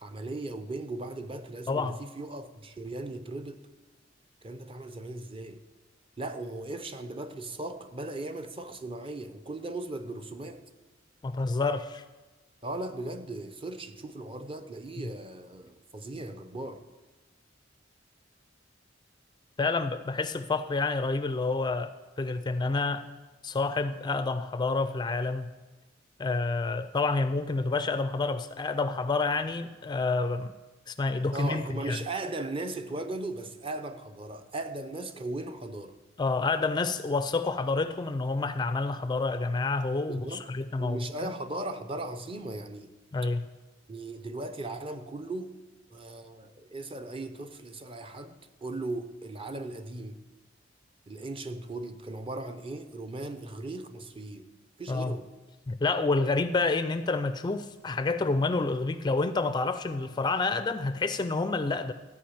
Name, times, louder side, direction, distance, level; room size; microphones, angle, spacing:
voice 1, 0.0-3.7 4.4-5.6 6.2-10.6 12.6-16.8 31.3-36.0 40.1-40.5 40.8-42.9 43.9-45.6 45.9-50.2 51.1-54.5 54.8-55.3, right 2 dB, 30° right, 0.6 m, -38 dB
voice 2, 11.2-12.0 19.6-23.1 23.4-25.5 26.2-30.5 30.9-32.0 36.2-41.3 43.1-43.4 54.9-55.1 55.7-61.9, left 3 dB, 20° left, 0.4 m, -28 dB
13.5 x 4.8 x 8.7 m
head